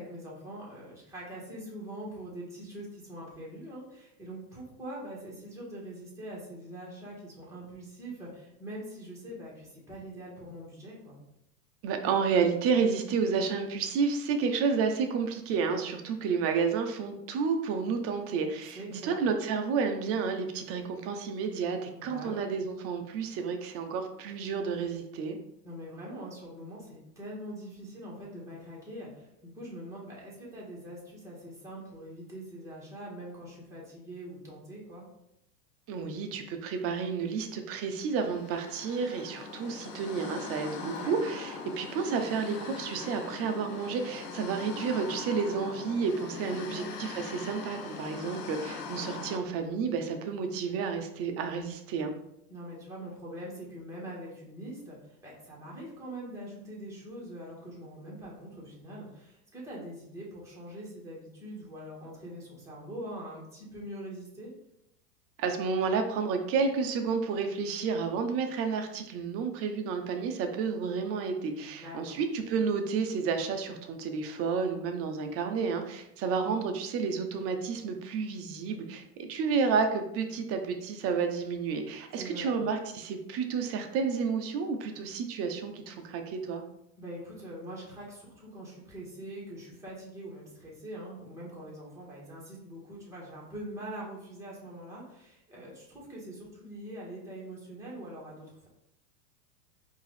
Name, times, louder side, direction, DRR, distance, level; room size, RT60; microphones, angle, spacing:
voice 1, 0.0-11.2 18.7-19.2 22.0-22.5 25.6-35.1 40.8-41.1 46.3-46.8 52.5-64.5 71.7-72.1 82.1-82.6 87.0-98.7, right 1 dB, 5° right, -6 dB, 1.6 m, -43 dB
voice 2, 11.8-25.4 35.9-52.2 65.4-86.6, right 5 dB, 30° right, 5 dB, 0.5 m, -31 dB
sound 1, 38.1-49.4, left 4 dB, 80° left, 0.8 m, -41 dB
4.6 x 2.7 x 3.2 m, 0.80 s
hypercardioid pair, 115°, 48 cm